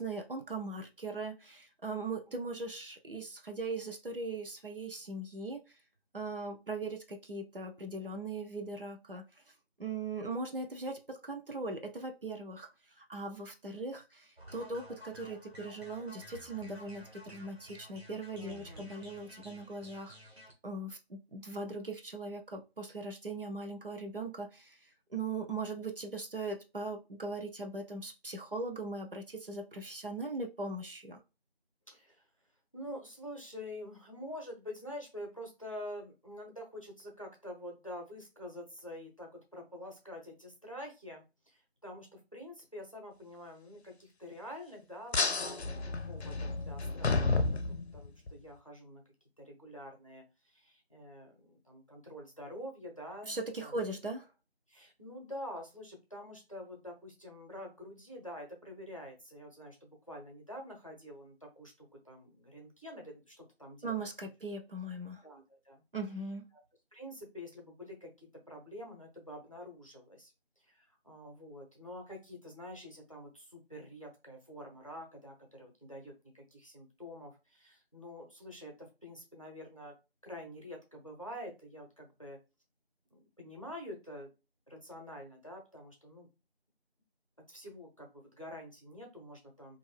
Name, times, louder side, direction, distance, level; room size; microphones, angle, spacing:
voice 1, 0.0-5.6 6.1-9.3 9.8-12.7 13.0-20.2 20.6-24.8 25.1-31.2 53.2-54.3 63.8-65.2 65.9-66.4, right 3 dB, 60° right, 0.7 m, -39 dB
sound 1, 14.4-20.5, equal, 80° right, 1.4 m, -52 dB
voice 2, 18.4-18.8 31.9-32.2 32.7-45.8 46.0-49.0 49.4-53.3 53.6-53.8 54.7-64.1 65.2-65.8 66.5-66.6 66.9-79.9 80.2-82.4 83.1-84.3 84.7-86.3 87.5-89.8, left 1 dB, 30° left, 0.7 m, -47 dB
sound 2, 45.1-48.3, left 3 dB, 90° left, 0.6 m, -31 dB
2.9 x 2.6 x 3.2 m
figure-of-eight pair, 175°, 31 cm